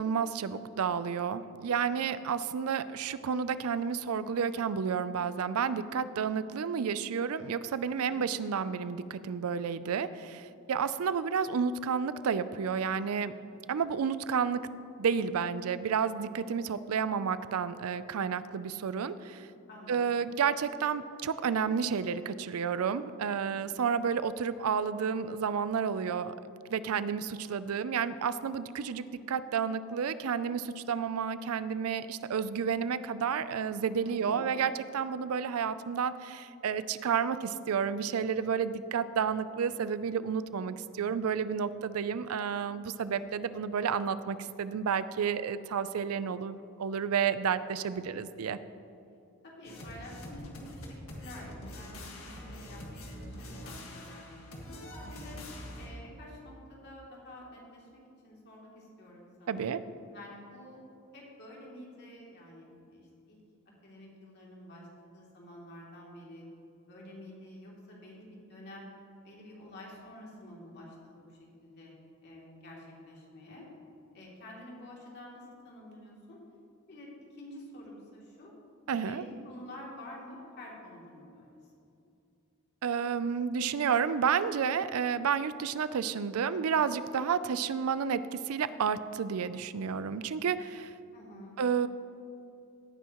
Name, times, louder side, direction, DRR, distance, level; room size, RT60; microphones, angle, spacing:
voice 1, 0.0-13.3 13.7-14.6 15.0-19.5 19.9-26.4 26.7-48.6 59.5-59.8 78.9-79.2 82.8-90.9 91.6-91.9, right 6 dB, 85° right, 14 dB, 0.4 m, -31 dB
voice 2, 7.9-8.3 19.7-20.1 34.0-34.5 43.1-43.2 49.4-55.4 55.7-59.6 60.1-60.8 61.1-63.4 63.8-66.5 66.9-68.9 69.2-71.9 72.2-73.7 74.1-76.4 76.9-78.5 79.0-81.5 91.1-91.6, left 1 dB, 50° left, -4 dB, 2.8 m, -49 dB
sound 1, 49.6-55.9, left 1 dB, 75° left, 1.8 m, -44 dB
17.0 x 9.2 x 3.0 m, 2.6 s
head